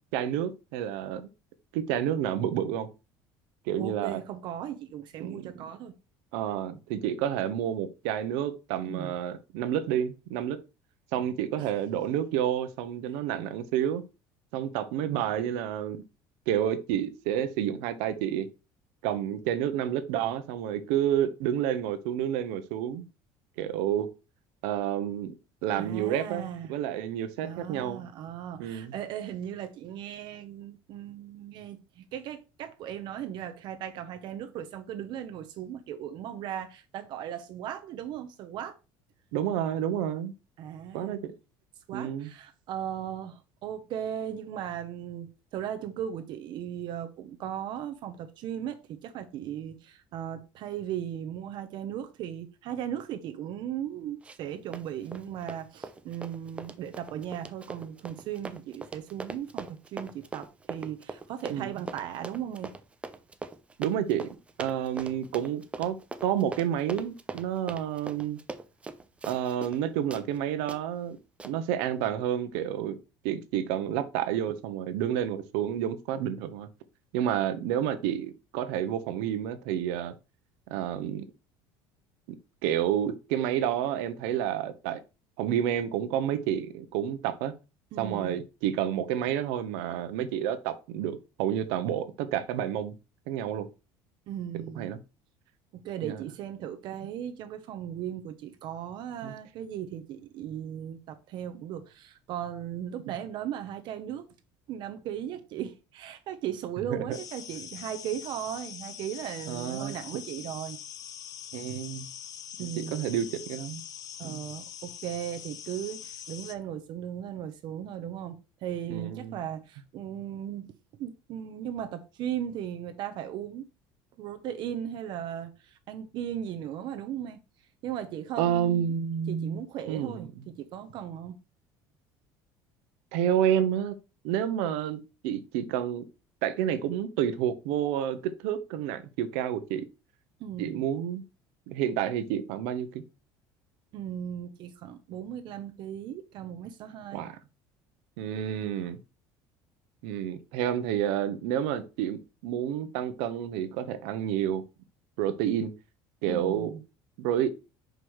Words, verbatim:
chai nước hay là cái chai nước nào bự bự không, kiểu như Ok, là không có thì chị cũng sẽ mua cho có thôi. ờ, thì chị có thể mua một chai nước tầm uh, năm lít đi, năm lít, xong chị có thể đổ nước vô xong cho nó nặng nặng xíu, xong tập mấy bài như là kiểu chị sẽ sử dụng hai tay chị cầm chai nước năm lít đó, xong rồi cứ đứng lên ngồi xuống đứng lên ngồi xuống, kiểu ờ, làm nhiều rep á À, với lại nhiều set à, khác nhau. à. Ừ. Ê, ê, hình như là chị nghe nghe cái cái cách của em nói hình như là hai tay cầm hai chai nước rồi xong cứ đứng lên ngồi xuống mà kiểu ưỡn mông ra, ta gọi là squat đúng không? Squat. Đúng rồi, đúng rồi, quá đó À, chị. Ừ. squat. Ờ, ok, nhưng mà ừm, thực ra chung cư của chị ờ, cũng có phòng tập gym ấy, thì chắc là chị ờ, thay vì mua hai chai nước thì hai chai nước thì chị cũng sẽ chuẩn bị, nhưng mà ừm, để tập ở nhà thôi, còn thường xuyên thì chị sẽ xuống phòng tập gym chị tập, thì có thể thay Ừ. bằng tạ đúng không em? Đúng rồi chị. Ờ, cũng có có một cái máy, nó ờ, nói chung là cái máy đó nó sẽ an toàn hơn, kiểu chị chỉ cần lắp tải vô xong rồi đứng lên ngồi xuống giống squat bình thường thôi. Nhưng mà nếu mà chị có thể vô phòng gym á thì ờ, ờ, kiểu cái máy đó em thấy là tại phòng gym em cũng có mấy chị cũng tập á, xong rồi Ừ. chỉ cần một cái máy đó thôi mà mấy chị đó tập được hầu như toàn bộ tất cả các bài mông khác nhau luôn, Ừ. thì cũng hay lắm. Ok, để chị Yeah. xem thử cái trong cái phòng gym của chị có à, cái gì thì chị tập theo cũng được. Còn lúc nãy em nói mà hai chai nước năm ký chắc chị chắc chị sụi luôn á, chắc là chị hai ký thôi, hai ký là hơi Ờ, nặng với chị rồi. em Ừ. chị có thể điều chỉnh cái đó. Ờ, ok, thì cứ đứng lên ngồi xuống đứng lên ngồi xuống thôi đúng không? Thì chắc Ừ. là ừm, nhưng mà tập gym thì người ta phải uống protein hay là ăn kiêng gì nữa mà đúng không em? Nhưng mà chị không, chị chỉ Um, muốn khỏe thôi hmm. thì chị có cần không? Theo em á, nếu mà chị chỉ cần, tại cái này cũng tùy thuộc vô ờ, kích thước cân nặng chiều cao của chị Ừ. chị muốn, hiện tại thì chị khoảng bao nhiêu ký? Ừm, chị khoảng bốn mươi lăm ký, cao một mét sáu hai. Wow. Ừm, ừm, Theo em thì ờ, nếu mà chị muốn tăng cân thì có thể ăn nhiều protein, kiểu Ừm.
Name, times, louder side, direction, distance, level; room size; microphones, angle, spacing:
voice 1, 0.1-1.3 1.7-2.9 3.7-4.2 5.2-5.5 6.3-10.6 11.1-14.0 14.5-16.0 16.5-18.5 19.0-23.1 23.6-24.1 24.6-25.3 25.6-28.0 28.6-28.9 39.3-40.3 40.9-41.3 41.9-42.3 61.5-61.7 63.8-64.3 64.6-66.0 66.2-68.4 69.3-71.2 71.4-73.0 73.2-76.7 77.1-80.1 80.7-81.3 82.3-82.4 82.6-85.0 85.4-87.5 88.0-92.9 93.3-93.7 94.8-95.0 96.0-96.2 99.2-99.3 106.9-107.2 109.5-109.9 111.5-112.1 112.6-113.8 114.2-114.4 118.9-119.4 128.4-129.6 129.9-130.3 133.1-134.0 134.2-136.0 136.4-139.9 140.6-141.2 141.7-143.0 147.1-147.4 148.2-149.0 150.0-154.6 155.2-155.7 156.2-156.7 157.2-157.5, right 10 dB, 80° right, 1.0 m, -29 dB
voice 2, 3.8-5.9 8.9-9.1 11.6-11.7 25.8-26.8 27.4-38.8 40.6-41.2 41.9-62.7 87.9-88.4 94.3-94.9 95.7-104.3 104.7-110.8 112.6-113.1 114.2-120.7 121.0-123.7 124.2-127.4 127.8-128.9 129.3-131.4 140.4-140.8 143.9-147.3 156.3-156.8, right 10 dB, 50° right, 0.8 m, -37 dB
Run, 54.2-54.5 54.7-69.8 70.1-70.3 70.7-70.8 71.4-71.5, right 3 dB, 10° right, 0.6 m, -41 dB
sound 1, 107.1-116.5, left 9 dB, 40° left, 0.8 m, -43 dB
5.2 x 4.7 x 6.3 m
cardioid pair, 150°, 10 cm